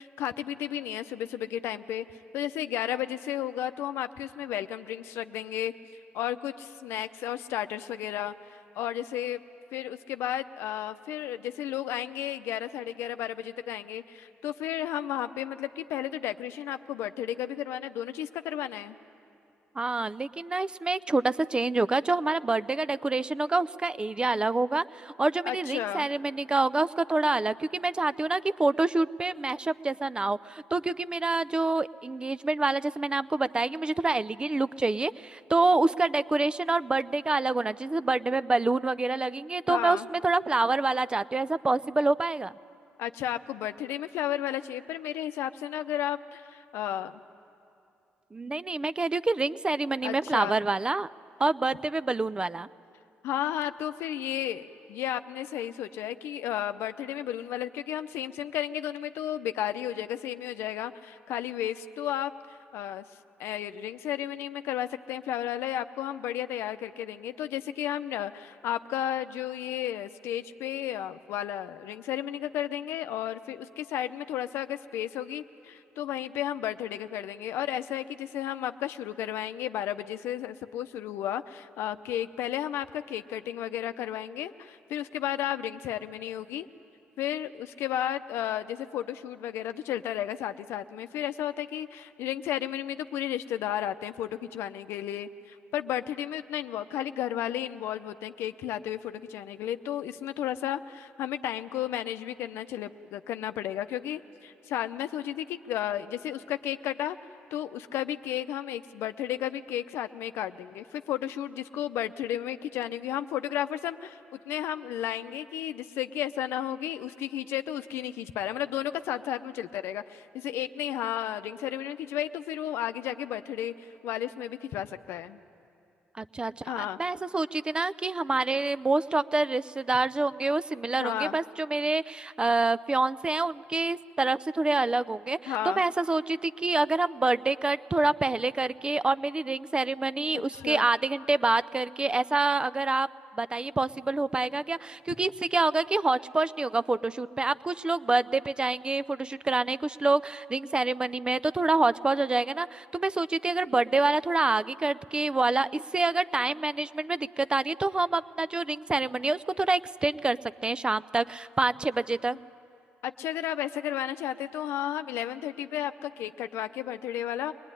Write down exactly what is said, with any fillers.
खाते पीते भी नहीं है सुबह सुबह के टाइम पे। तो जैसे ग्यारह बजे से होगा तो हम आपके उसमें वेलकम ड्रिंक्स रख देंगे और कुछ स्नैक्स और स्टार्टर्स वगैरह। और जैसे फिर उसके बाद आ, फिर जैसे लोग आएंगे ग्यारह साढ़े ग्यारह बारह बजे तक आएंगे, तो फिर हम वहाँ पे मतलब कि पहले तो डेकोरेशन आपको बर्थडे का भी करवाना है, दोनों चीज़ का करवाना है। हाँ, लेकिन ना इसमें एक छोटा सा चेंज होगा। जो हमारा बर्थडे का डेकोरेशन होगा उसका एरिया अलग होगा, और जो मेरी रिंग अच्छा। सेरेमनी का होगा उसका थोड़ा अलग, क्योंकि मैं चाहती हूँ ना कि फोटोशूट पे मैशअप जैसा ना हो। तो क्योंकि मेरा जो इंगेजमेंट वाला, जैसे मैंने आपको बताया कि मुझे थोड़ा एलिगेंट लुक चाहिए, तो उसका डेकोरेशन और बर्थडे का अलग होना चाहिए। जैसे बर्थडे में बलून वगैरह लगेंगे, तो मैं हाँ। उसमें थोड़ा फ्लावर वाला चाहती हूँ। ऐसा पॉसिबल हो पाएगा? अच्छा, आपको बर्थडे में फ्लावर वाला चाहिए, पर मेरे हिसाब से ना अगर आप आ, नहीं नहीं, मैं कह रही हूँ कि रिंग सेरेमनी में अच्छा। फ्लावर वाला और बर्थडे में बलून वाला। हाँ हाँ, तो फिर ये ये आपने सही सोचा है कि बर्थडे में बलून वाला, क्योंकि हम सेम सेम करेंगे दोनों में तो बेकार ही हो जाएगा, सेम ही हो जाएगा, खाली वेस्ट। तो आप रिंग सेरेमनी में करवा सकते हैं फ्लावर वाला, या आपको हम बढ़िया तैयार करके देंगे। तो जैसे कि हम आपका जो ये स्टेज पे वाला रिंग सेरेमनी का कर देंगे, और फिर उसके साइड में थोड़ा सा अगर स्पेस होगी तो वहीं पे हम बर्थडे का कर देंगे। और ऐसा है कि जैसे हम आपका शुरू करवाएंगे बारह बजे से, सपोज शुरू हुआ आ, केक, पहले हम आपका केक कटिंग वगैरह करवाएंगे, फिर उसके बाद आप रिंग सेरेमनी होगी, फिर उसके बाद आ, जैसे फ़ोटोशूट वगैरह तो चलता रहेगा साथ ही साथ में। फिर ऐसा होता है कि रिंग सेरेमनी में तो पूरे रिश्तेदार आते हैं फ़ोटो खिंचवाने के लिए, पर बर्थडे में उतना इन्वॉल्व, खाली घर वाले इन्वॉल्व होते हैं केक खिलाते हुए फ़ोटो खिंचाने के लिए। तो इसमें थोड़ा सा हमें टाइम को मैनेज भी करना चले करना पड़ेगा, क्योंकि साथ में सोची थी कि जैसे उसका केक कटा तो उसका भी केक हम एक बर्थडे का भी केक साथ में काट देंगे। फिर फ़ोटोशूट जिसको बर्थडे में खिंचाने की, हम फोटोग्राफर्स हम उतने हम लाएंगे कि जिससे कि ऐसा ना हो कि उसकी खींचे तो उसकी नहीं खींच पा रहा, मतलब दोनों का साथ साथ में चलता रहेगा। जैसे एक ने हाँ रिंग सेरेमनी में खिंचवाई तो फिर वो आगे जाके बर्थडे वाले उसमें भी खिंचवा सकता है। अच्छा अच्छा, हाँ मैं ऐसा सोची थी ना कि हमारे मोस्ट ऑफ द रिश्तेदार जो होंगे वो सिमिलर होंगे, हाँ बस जो मेरे फियांसे हैं उनके तरफ से थोड़े अलग होंगे। हाँ तो मैं ऐसा सोची थी कि अगर हम बर्थडे कट थोड़ा पहले करके और मेरी रिंग सेरेमनी उसके आधे घंटे बाद करके, ऐसा अगर आप बताइए पॉसिबल हो पाएगा क्या? क्योंकि इससे क्या होगा कि हौच पौच नहीं होगा फोटोशूट पे। आप कुछ लोग बर्थडे पे जाएंगे फोटोशूट कराने, कुछ लोग रिंग सेरेमनी में, तो थोड़ा हौच पौच हो जाएगा ना। तो मैं सोची थी अगर बर्थडे वाला थोड़ा आगे करके वाला, इससे अगर टाइम मैनेजमेंट में दिक्कत आ रही है तो हम अपना जो रिंग सेरेमनी है उसको थोड़ा एक्सटेंड कर सकते हैं शाम तक, पाँच छः बजे तक। अच्छा, अगर आप ऐसा करवाना चाहते तो हाँ हम इलेवन थर्टी पे आपका केक कटवा के बर्थडे वाला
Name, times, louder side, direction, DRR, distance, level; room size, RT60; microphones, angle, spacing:
voice 1, 0.0-2.0 2.3-5.7 6.1-9.4 9.7-19.0 25.4-26.1 39.7-40.1 43.0-47.2 50.0-50.6 53.2-63.0 63.4-86.7 87.2-107.2 107.5-125.4 126.7-127.0 131.0-131.4 135.5-135.8 140.3-140.9 163.0-167.5, left 11 dB, 85° left, 10 dB, 0.7 m, -33 dB
voice 2, 19.8-42.5 48.3-51.1 51.4-52.7 126.2-143.1 143.4-162.4, right 3 dB, 25° right, 16 dB, 0.5 m, -27 dB
23.5 x 20.0 x 9.8 m, 2.7 s
cardioid pair, 75°, 4 cm